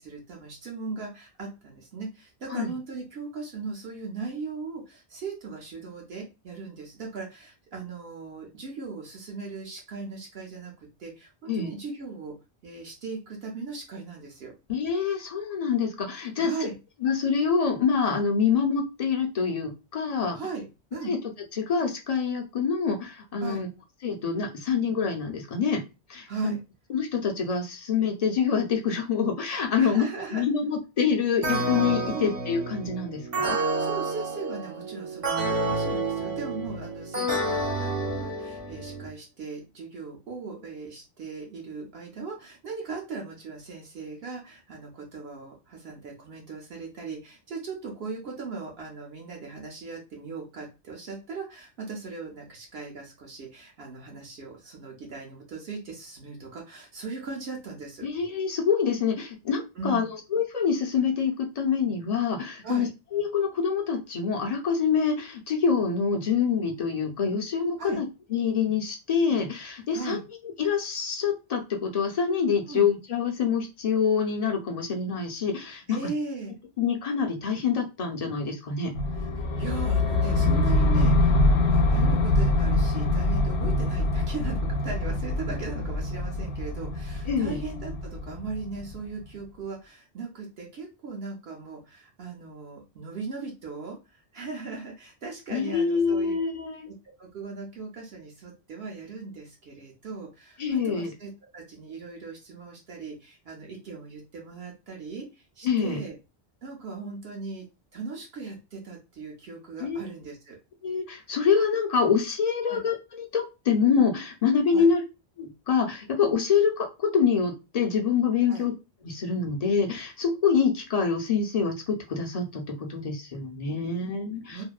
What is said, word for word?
する多分質問があったんですね。だからはい。本当に教科書のそういう内容を生徒が主導でやるんです。だから、あの、授業を進める司会の司会じゃなくて、本当にええ。授業を、え、していくための司会なんですよ。ええ、そうなんですか。じゃあ、せはい。ま、それを、まあ、あの、見守っているというか、はい。うん。生徒たちが司会役の、あの、はい。生徒なさんにんぐらいなんですかね。あの、はい。その人たちが進めて授業やっていくのを、あの、ま、見守っている、横にいてっていう感じなんですか？そう、先生はね、もちろんそこにいらっしゃるんですよ。でももう、あの、生徒が、あの、え、司会して授業を、え、している間は、何かあったらもちろん先生が、あの、言葉を挟んでコメントをされたり、じゃあちょっとこういうことも、あの、みんなで話し合ってみようかっておっしゃったら、またそれをなんか司会が少し、あの、話をその議題に基づいて進めるとか、そういう感じだったんです。ええ、すごいですね。なんか、あの、うん。そういう風に進めていくためには、その、はい。先役の子供たちもあらかじめ授業の準備というか、予習もかはい。なり念入りにして、で、3はい。人いらっしゃったってことは、さんにんで一応うん。打ち合わせも必要になるかもしれないし、えなんか、精神え。的にかなり大変だったんじゃないですかね？いや、あのね、そんなにね、あまりのことでもあるし、大変で覚えてないだけなのか、単に忘れただけなのかもしれませんけれど、ええ。大変だったとかあまりね、そういう記憶はなくて、結構なんかもう、あの、のびのびと、確えかにあの、そういうえ。国語の教科書に沿ってはやるんですけれど、えあとはえ。生徒たちにいろいろ質問したり、あの、意見を言ってもらったりえしえ。て、なんかほんとに楽しくやってたっていう記憶ええ。があるんです。それはなんか教えるはい。側にとっても学びはい。になるか、やっぱ教えるかことによって自分が勉はい。強にするので、すごくいい機会を先生は作ってくださったってことですよね。も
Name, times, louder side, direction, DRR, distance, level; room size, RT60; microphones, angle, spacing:
voice 1, 0.0-10.7 11.0-12.3 12.6-14.5 16.4-16.8 20.3-21.1 23.4-23.6 26.3-26.6 29.8-30.4 32.0-32.3 33.6-58.1 59.7-60.1 62.6-62.9 67.8-68.0 69.9-70.2 72.7-72.9 75.9-76.5 79.1-81.3 81.7-94.0 94.3-96.3 96.9-97.0 97.2-105.3 105.6-106.1 106.6-107.6 107.9-110.6 112.7-112.8 114.7-114.9 118.4-118.7 124.5-124.6, right 4 dB, 70° right, -1 dB, 1.0 m, -38 dB
voice 2, 14.7-16.7 17.0-20.4 21.1-21.2 21.6-23.7 24.0-25.8 26.1-26.6 26.9-30.0 30.3-33.6 58.0-62.9 63.1-68.0 68.3-70.2 70.6-76.0 76.8-78.9 87.3-87.6 95.5-96.8 100.6-101.1 105.6-106.0 109.8-110.0 110.8-115.0 115.4-118.7 119.0-124.6, left 6 dB, 45° left, 2 dB, 0.5 m, -26 dB
Electric Piano Jazz Chords, 31.4-39.1, right 2 dB, 40° right, 0.6 m, -29 dB
sound 1, 78.9-89.0, left 2 dB, 75° left, 0.8 m, -24 dB
2.7 x 2.1 x 2.3 m, 0.27 s
omnidirectional pair, 1.1 m